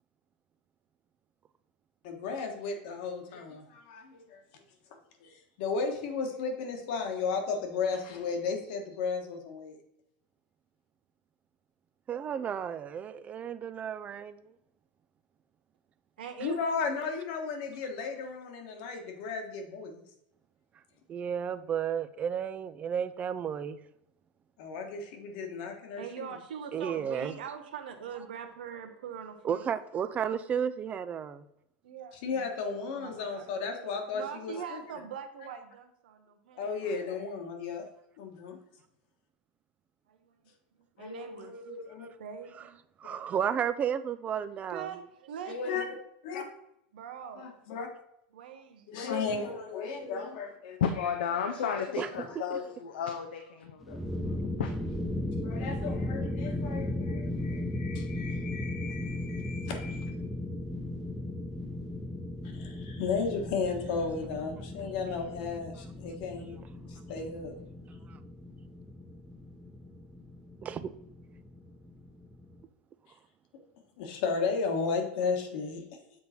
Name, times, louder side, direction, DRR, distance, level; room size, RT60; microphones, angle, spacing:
voice 1, 2.0-4.4 5.2-9.8 16.4-20.0 24.6-26.3 32.2-34.8 36.6-37.9 38.2-38.6 41.0-42.1 45.5-45.8 46.2-46.4 47.4-47.9 48.9-50.8 51.7-51.8 52.1-52.7 53.0-53.2 53.9-54.0 55.4-60.1 62.5-67.6 74.0-76.0, left 5 dB, 65° left, 4 dB, 1.4 m, -35 dB
voice 2, 12.1-14.4 21.1-23.8 26.7-27.3 29.4-31.4 43.0-44.9 52.0-52.1 52.5-52.6 68.1-68.2 70.6-70.9, right 8 dB, 30° right, 13 dB, 0.4 m, -32 dB
voice 3, 16.2-17.2 25.3-25.7 26.0-29.7 31.8-32.5 32.8-37.0 40.1-40.4 41.0-41.5 42.2-42.8 44.5-45.8 46.9-47.6 48.3-48.9 52.0-52.1, right 7 dB, 85° right, 6 dB, 1.0 m, -43 dB
voice 4, 50.8-54.0 54.6-54.7, left 7 dB, 90° left, 5 dB, 0.7 m, -32 dB
sound 1, 53.8-72.6, left 1 dB, ahead, 0.9 m, -37 dB
7.6 x 3.9 x 4.3 m, 0.78 s
supercardioid pair, 115°, 5 cm